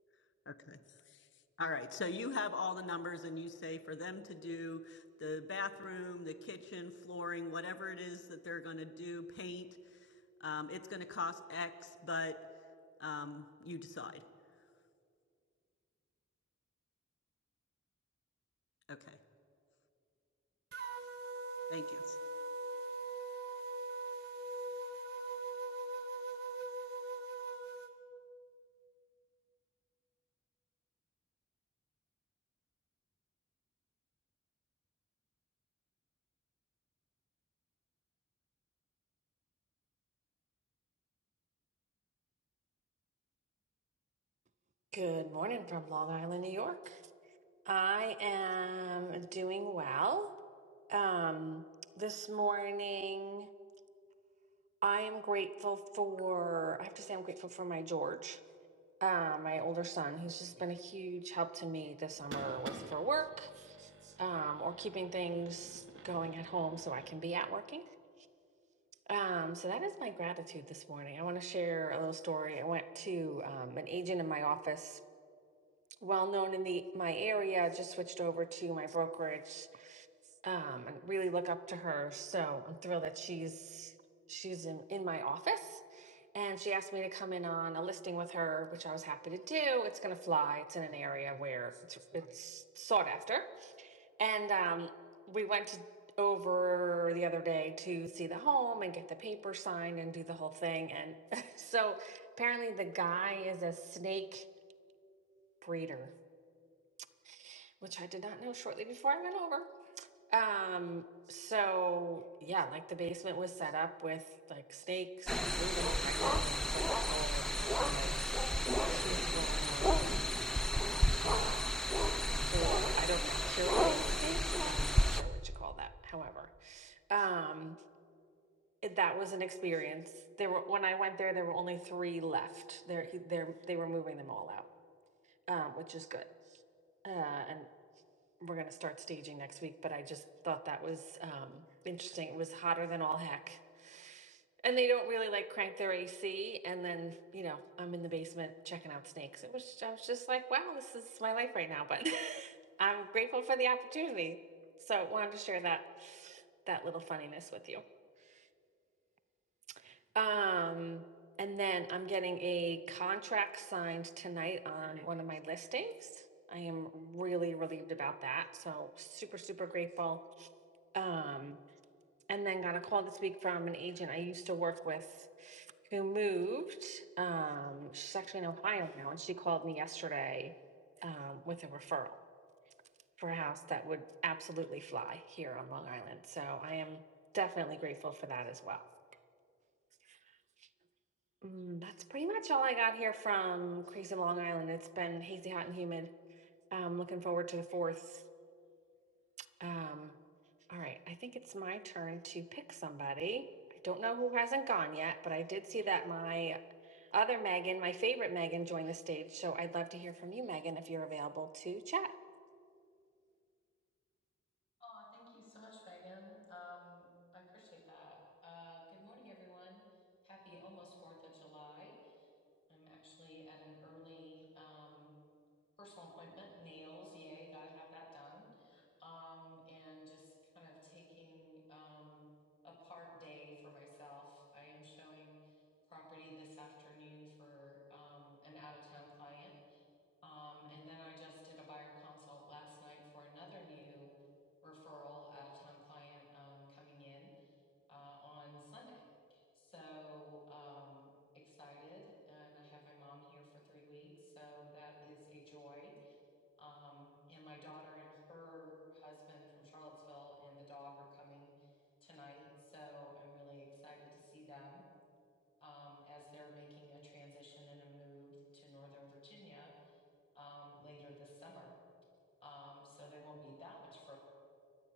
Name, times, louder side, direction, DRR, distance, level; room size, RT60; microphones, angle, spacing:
voice 1, 0.5-0.8 1.6-9.8 10.4-12.4 13.0-14.2 18.9-19.2 21.7-22.2, left 3 dB, 65° left, 14 dB, 1.1 m, -41 dB
sound 1, 20.7-27.9, right 3 dB, 55° right, 1.9 m, -42 dB
voice 2, 44.9-47.0 47.7-50.3 50.9-51.7 52.0-53.5 54.8-58.4 59.0-67.9 69.1-75.0 76.0-80.1 80.4-83.9 84.3-94.9 95.3-95.8 96.2-104.4 105.6-106.1 107.3-109.7 110.0-118.3 118.9-120.2 121.2-121.8 122.4-127.8 128.8-130.1 130.4-134.7 135.5-136.3 137.0-137.7 138.4-144.4 144.6-154.4 154.9-157.8 159.8-161.1 161.4-170.5 170.9-171.6 172.3-175.7 175.9-180.5 181.0-182.2 183.2-187.0 187.3-188.9 191.4-196.1 196.7-198.2 199.6-200.2 200.7-203.5 203.8-206.6 206.9-212.2, right 4 dB, 40° right, 16 dB, 0.7 m, -37 dB
sound 2, 62.1-67.2, right 2 dB, 85° right, 2.7 m, -51 dB
Frogs Night Jungle, 115.3-125.2, equal, 5° left, 0.8 m, -33 dB
voice 3, 214.8-217.1 217.3-222.3 222.7-225.1 225.8-232.3 232.6-235.6 235.9-239.8 240.2-244.1 244.6-247.6 247.9-249.0 249.3-251.1 251.3-256.2 256.6-264.8 265.6-270.0 270.3-271.7 272.4-274.2, left 1 dB, 30° left, -3 dB, 7.9 m, -56 dB
30.0 x 13.5 x 9.1 m, 2.4 s
head